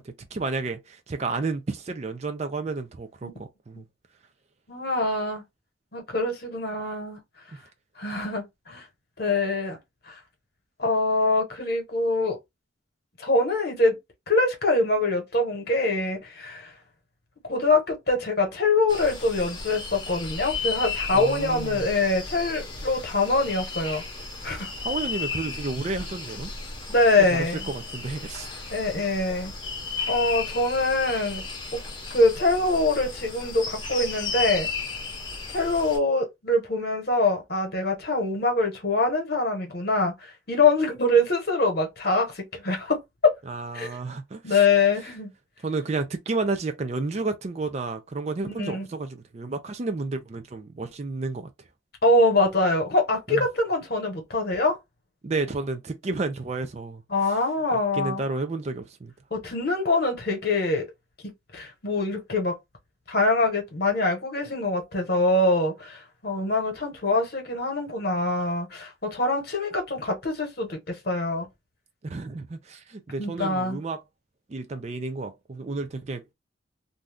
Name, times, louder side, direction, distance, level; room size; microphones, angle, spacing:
voice 1, 0.0-3.8 21.1-21.8 24.8-26.5 27.2-28.5 43.5-44.6 45.6-51.5 53.3-53.4 55.2-57.0 57.9-59.1 72.0-74.0 74.5-76.3, right 3 dB, 35° right, 0.4 m, -31 dB
voice 2, 4.7-5.4 5.9-7.2 8.0-8.9 9.2-9.8 10.1-10.2 10.8-12.4 13.2-14.0 14.3-16.7 17.5-24.0 24.4-24.7 25.4-25.6 26.9-27.7 28.7-29.5 30.1-31.4 31.7-31.8 32.1-34.7 35.5-43.0 43.7-44.0 44.4-45.3 48.5-48.9 52.0-54.8 57.1-58.3 59.3-60.9 61.5-62.5 63.1-71.5 73.2-73.8, left 2 dB, 55° left, 1.1 m, -24 dB
sound 1, 18.9-36.0, left 4 dB, 25° left, 0.8 m, -34 dB
2.6 x 2.3 x 3.4 m
head